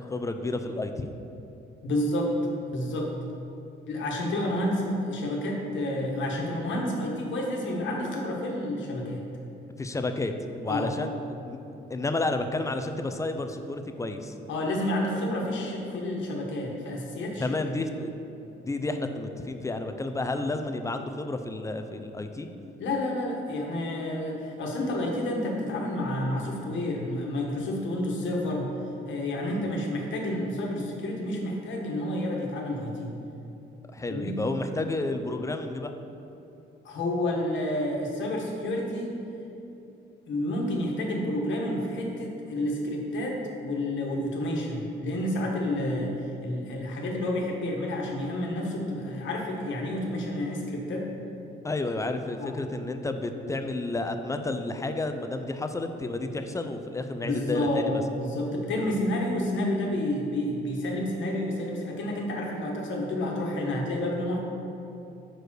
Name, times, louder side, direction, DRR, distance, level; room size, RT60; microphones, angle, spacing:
voice 1, 0.0-1.1 9.8-10.3 10.6-11.1 11.4-11.6 11.9-14.3 17.4-18.1 18.6-22.5 29.4-29.7 33.9-35.9 51.6-58.0 58.7-58.9, left 2 dB, 15° left, 7 dB, 0.5 m, -31 dB
voice 2, 1.8-2.3 2.7-3.1 3.9-9.3 10.7-10.9 14.5-17.6 22.8-28.7 29.1-33.1 34.1-34.4 36.8-39.2 40.3-51.1 52.4-52.5 57.2-64.4, left 1 dB, 70° left, -1 dB, 1.3 m, -30 dB
4.9 x 4.6 x 6.1 m, 2.9 s
cardioid pair, 90°, 20 cm